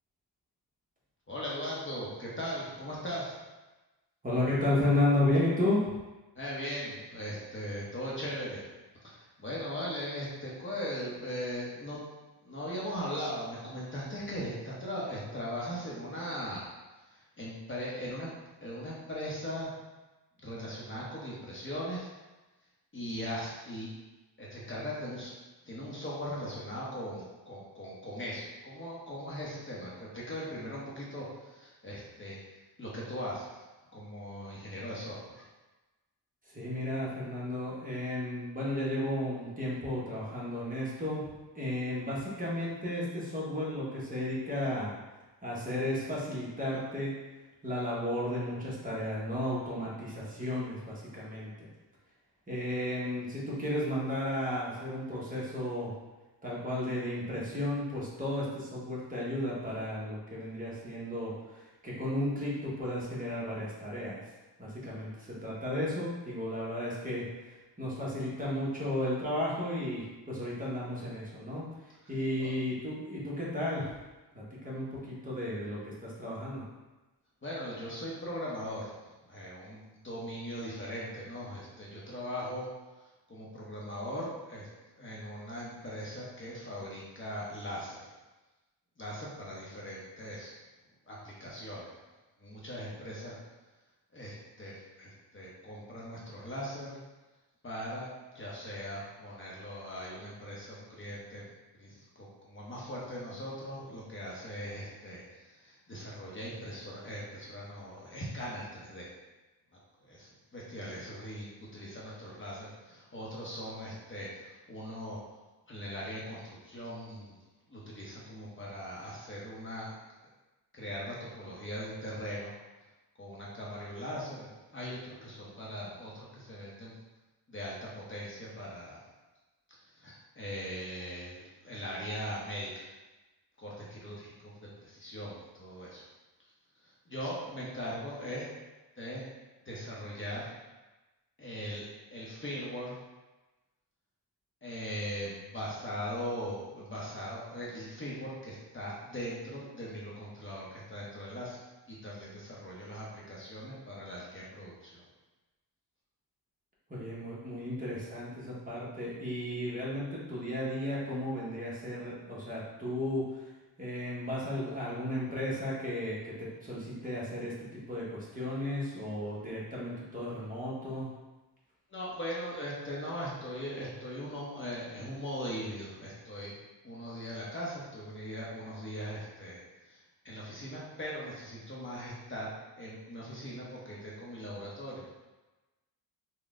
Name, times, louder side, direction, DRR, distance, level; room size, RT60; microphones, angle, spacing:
voice 1, 1.3-3.4 6.3-8.6 9.0-12.0 12.4-16.6 17.1-18.3 18.6-19.7 20.4-22.1 22.9-23.9 24.4-25.3 25.7-32.4 32.8-33.6 33.9-35.4 72.4-72.5 77.4-82.7 83.3-84.7 85.0-88.1 89.0-90.5 91.1-91.9 92.4-93.4 94.1-97.0 97.6-98.1 98.3-101.4 101.8-109.1 110.0-115.2 115.7-117.4 117.7-119.9 120.7-122.5 123.2-127.0 127.5-129.0 129.9-132.9 133.6-136.0 136.8-138.5 139.0-139.2 139.7-140.5 141.4-143.0 144.6-155.0 171.9-176.5 176.8-179.6 179.9-185.2, equal, 30° left, -5 dB, 0.7 m, -40 dB
voice 2, 4.2-5.9 36.5-41.3 41.5-44.9 45.4-47.1 47.6-51.7 52.5-55.9 56.4-64.2 64.6-73.9 74.3-76.6 156.9-163.5 163.8-171.1, left 1 dB, 20° right, -6 dB, 0.8 m, -33 dB
3.9 x 2.1 x 3.6 m, 1.1 s
wide cardioid pair, 140°, 42 cm